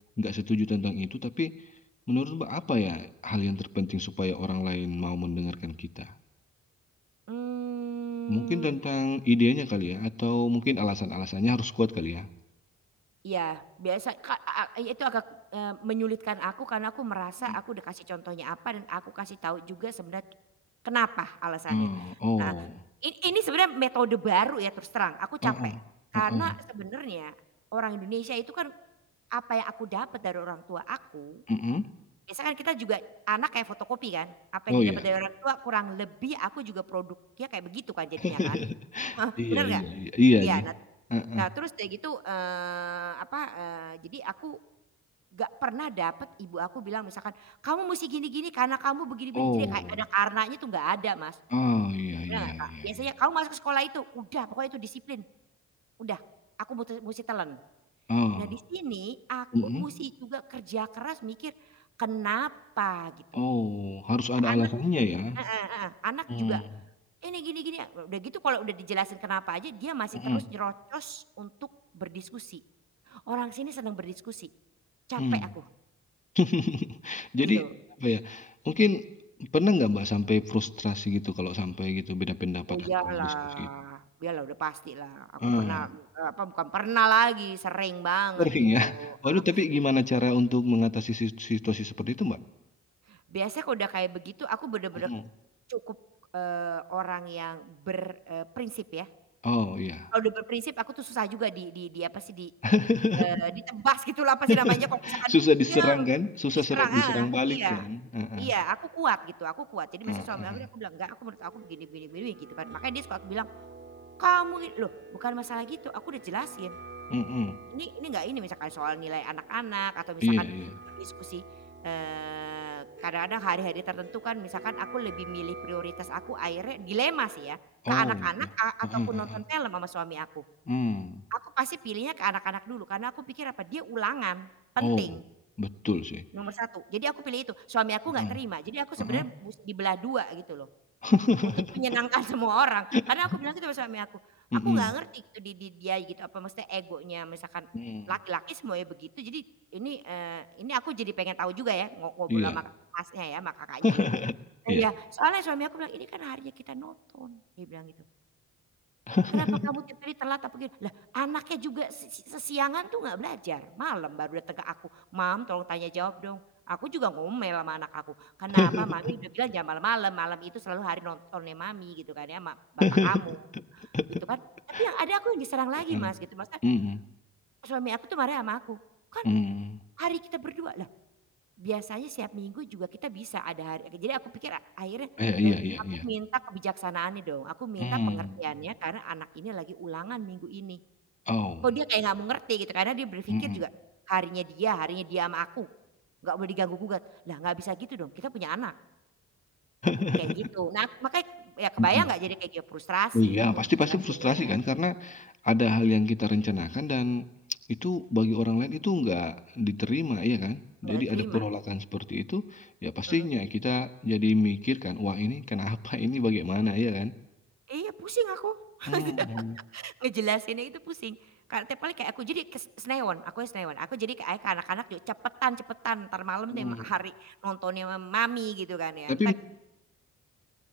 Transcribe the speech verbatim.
nggak setuju tentang itu, tapi menurut Mbak apa ya hal yang terpenting supaya orang lain mau mendengarkan kita? Mungkin Mmm, tentang idenya kali ya, atau mungkin alasan-alasannya harus kuat kali ya? iya, biasa ka a a itu agak, eee, menyulitkan aku karena aku merasa aku udah kasih contohnya apa dan aku kasih tahu juga sebenarnya kenapa alasannya. Oh Nah, oh, ini ini sebenarnya metode baru ya terus terang, aku capek. heeh heeh, Karena sebenarnya orang Indonesia itu kan apa yang aku dapat dari orang tua aku, mhm. biasanya kan kita juga anak kayak fotokopi kan, apa yang Oh didapat iya. dari orang tua kurang lebih aku juga produknya kayak begitu kan jadinya kan. Heeh, Iya bener nggak? iya iya, iya Iya, iya. nah Heeh, nah terus udah gitu, eee, apa, eee, jadi aku nggak pernah dapet ibu aku bilang misalkan, "Kamu musti gini-gini karena kamu begini-begini," jadi kayak ada oh, karenanya tuh nggak ada Mas, oh iya bener iya nggak Kak? iya iya. Biasanya, "Kamu masuk sekolah itu," udah pokoknya itu disiplin, udah aku mutu musti telen. Nah di Oh, sini aku mhm. musti juga kerja keras mikir, kenapa gitu. Oh, harus ada Anak alasannya ya? heeh heeh, anak juga, Mmm, "Ini gini gini," udah gitu kalau udah dijelasin kenapa aja dia masih terus mhm, nyerocos untuk berdiskusi. Orang sini senang berdiskusi, capek mmm. aku, Jadi, gitu. apa ya, mungkin pernah nggak Mbak sampai frustrasi gitu kalau sampai gitu beda pendapat Oh atau diskusi? iyalah, iyalah udah pastilah aku pernah, Ah, eee, apa bukan pernah lagi, sering banget sering itu, ya? Waduh, tapi gimana cara untuk mengatasi sit situasi seperti itu, Mbak? biasanya kalau udah kayak begitu aku bener-bener Mhm. cukup, eee, orang yang ber eee, prinsip ya. Oh, iya. Kalau udah berprinsip aku tuh susah juga di di di apa sih, di, eee, ditebas gitu loh, apa sih namanya kalau misalkan Susah ya diserang kan? Susah sera diserang heeh, diserang balik iya kan? Heeh, iya aku kuat gitu, aku kuat. Jadi misalnya suami aku heeh. aku bilang, "Enggak, aku menurut aku begini begini begini," gitu kan. Makanya dia suka bilang, "Kamu ini" loh bukan masalah gitu, aku udah jelasin. Mhm. Ini ini enggak ini misalkan soal nilai anak-anak atau Iya misalkan iya. berdiskusi, eee, kadang-kadang hari-hari tertentu kan misalkan aku lebih milih prioritas aku akhirnya dilema sih ya, ke Oh, anak-anak a heeh ataupun nonton heeh. film sama suami aku. Mmm. Aku pasti pilihnya ke anak-anak dulu karena aku pikir apa, dia ulangan, penting, Oh, betul sih. nomor satu. Jadi aku pilih itu, suami aku nggak Mhm. terima. Jadi aku Heeh. sebenarnya mus dibelah dua gitu loh, untuk menyenangkan semua orang. Karena aku bilang gitu sama suami aku, aku nggak Mhm. ngerti gitu di di dia gitu, apa maksudnya egonya misalkan Mmm. laki-laki semuanya begitu, jadi ini, eee, ini aku jadi pengen tahu juga ya, ngo ngobrol Iya. sama Masnya ya, sama Kakaknya gitu. Nah Iya. iya, soalnya suami aku bilang, "Ini kan harinya kita nonton," dia bilang gitu. "Kenapa kamu tiap hari telat apa gini?" Lah anaknya juga se se sesiangan tuh nggak belajar, malam baru datang ke aku, "Mam tolong tanya jawab dong." Aku juga ngomel sama anak aku, "Kenapa mami udah bilang jangan malam-malam, malam itu selalu hari nontonnya mami," gitu kan ya, "sama bapak kamu," gitu kan. Tapi yang ada aku yang diserang lagi Heeh. Mas gitu, maksudnya Mhm. suami aku tuh marah sama aku, "Kan Mmm. hari kita berdua." Lah biasanya setiap minggu juga kita bisa ada hari jadi aku pikir a akhirnya, Iya eee, iya iya aku iya. minta kebijaksanaannya dong, aku minta Mmm. pengertiannya karena anak ini lagi ulangan minggu ini. Kok Oh. dia kayak nggak mau ngerti gitu, karena dia berpikir Mhm. juga harinya dia, harinya dia sama aku, nggak boleh diganggu gugat. Lah nggak bisa gitu dong, kita punya anak, kayak gitu. Nah makanya ya kebayang Mhm. nggak jadi kayak gitu, Iya, frustrasi, pasti pasti frustrasi kan, karena ada hal yang kita rencanakan dan itu bagi orang lain itu nggak diterima, iya kan? nggak Jadi ada diterima, penolakan seperti itu, ya mhm. pastinya kita jadi mikir kan, "Wah ini kenapa? Ini bagaimana?" Iya kan? Iya pusing aku. Mmm. Ngejelasinnya itu pusing. Karena tiap kali kayak aku jadi kes senewan, akunya senewan. Aku jadi kayak ke anak-anak yuk cepetan cepetan, entar malam deh ma Mmm. hari nontonnya ma mami gitu kan ya, Tapi entar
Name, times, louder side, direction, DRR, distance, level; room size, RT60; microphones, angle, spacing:
voice 1, 0.2-1.5 2.1-6.1 8.3-12.3 17.4-17.5 21.7-22.7 25.4-25.7 26.1-26.5 31.5-31.9 34.7-35.0 38.2-40.6 41.1-41.4 49.3-50.0 51.5-53.0 58.1-58.6 59.5-59.9 63.3-65.4 66.3-66.6 70.1-70.4 75.2-75.5 76.3-77.6 78.0-79.1 79.4-83.7 85.4-85.9 88.4-92.4 95.0-95.2 99.4-100.1 102.6-103.3 104.5-108.5 110.1-110.7 117.1-117.6 120.2-120.7 127.8-128.3 128.9-129.4 130.7-131.2 134.8-135.1 135.6-136.2 138.2-138.4 139.0-139.3 141.0-141.8 142.9-143.0 144.5-144.9 147.7-148.1 152.3-152.6 153.8-154.4 154.7-154.8 159.1-159.6 168.5-169.0 172.8-173.2 173.9-174.2 174.7-174.9 175.9-176.1 176.6-177.0 179.2-179.8 185.2-186.0 187.8-188.4 191.3-191.6 193.3-193.6 199.8-200.3 201.8-202.0 203.1-207.3 207.7-217.1 218.9-219.5 226.5-226.8 229.1-229.3, left 3 dB, 20° left, 12 dB, 1.4 m, -27 dB
voice 2, 7.3-8.7 13.2-15.2 15.5-20.2 20.8-21.9 22.4-22.5 23.0-25.7 26.1-27.3 27.7-28.7 29.3-31.4 32.3-33.0 33.3-38.6 39.2-39.8 40.4-40.7 41.4-44.6 45.3-46.1 46.4-51.3 52.3-55.2 56.0-56.2 56.7-57.6 58.3-59.5 59.7-61.5 62.0-62.5 62.8-63.4 64.4-64.7 65.4-66.6 67.2-71.5 71.9-72.6 73.1-74.5 75.1-75.4 77.4-77.7 82.7-85.3 85.6-88.5 88.8-89.4 93.1-95.1 95.7-95.9 96.3-99.1 100.1-102.5 103.2-105.3 105.7-106.1 106.5-107.8 108.4-113.5 114.2-116.8 117.7-120.5 121.0-121.4 121.8-127.6 127.9-130.4 131.3-134.5 134.8-135.2 136.3-140.7 141.7-144.1 144.6-145.1 145.3-147.7 148.1-149.4 149.7-152.6 152.9-154.0 154.7-157.9 159.3-166.4 166.7-173.4 174.3-174.4 174.8-176.5 177.6-178.8 179.1-179.3 180.0-180.9 181.6-185.1 185.4-185.5 186.0-190.8 191.6-193.7 194.1-195.7 196.2-197.0 197.3-198.7 200.2-201.2 201.6-203.4 203.8-204.5 210.8-211.4 213.1-213.3 217.7-219.4 219.7-221.2 221.5-225.2 225.4-229.3, right 8 dB, 50° right, 14 dB, 1.2 m, -31 dB
sound 1, 111.4-127.6, right 3 dB, 35° right, 2.2 m, -46 dB
23.5 x 19.0 x 8.8 m, 0.92 s
hypercardioid pair, 40°, 34 cm